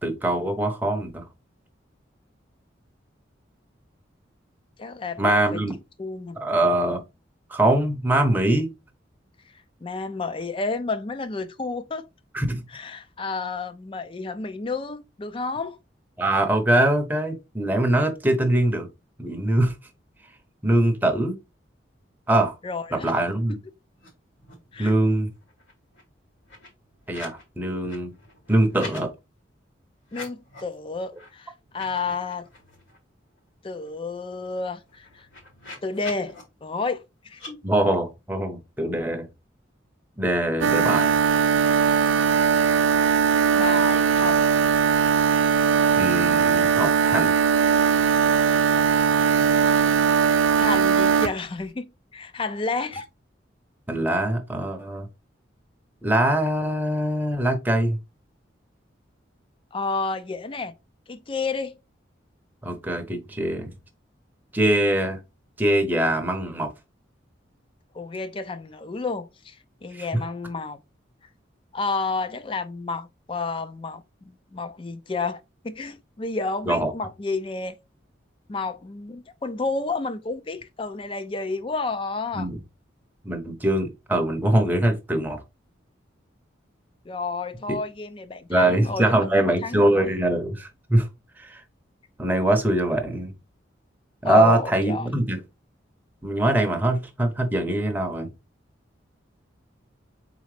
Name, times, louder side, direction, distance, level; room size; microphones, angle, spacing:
voice 1, 0.0-1.2 5.2-5.7 6.4-7.0 7.5-8.7 12.3-12.6 16.2-18.9 19.2-19.7 20.6-21.4 22.3-22.5 23.0-23.6 24.8-25.3 27.1-28.1 28.5-29.1 37.6-39.3 40.2-41.2 46.0-47.3 53.9-55.1 56.0-58.0 62.6-63.7 64.5-65.2 65.6-66.7 69.9-70.0 76.7-76.9 82.3-82.6 83.2-85.4 88.5-91.1 91.4-91.6 92.2-93.3 94.2-95.4 96.2-98.3, right 1 dB, 10° right, 0.7 m, -22 dB
voice 2, 4.8-5.6 6.0-6.5 9.8-12.1 12.7-15.8 22.6-23.1 24.7-24.9 30.1-32.5 33.6-35.3 35.8-37.6 43.5-44.4 48.8-53.1 59.7-60.7 61.1-61.8 67.9-70.8 71.7-77.8 78.5-82.5 87.1-90.1 94.2-95.1, left 3 dB, 25° left, 0.4 m, -31 dB
sound 1, 23.9-24.1 24.3-25.0 25.4-27.4 27.7-29.1 30.0-30.7 31.1-31.3 31.6-33.0 33.4-33.5 33.7-36.4 37.3-37.5, left 2 dB, 75° left, 2.2 m, -44 dB
Uileann Pipe Drone, 40.6-51.3, right 6 dB, 85° right, 0.4 m, -20 dB
4.1 x 3.8 x 3.2 m
head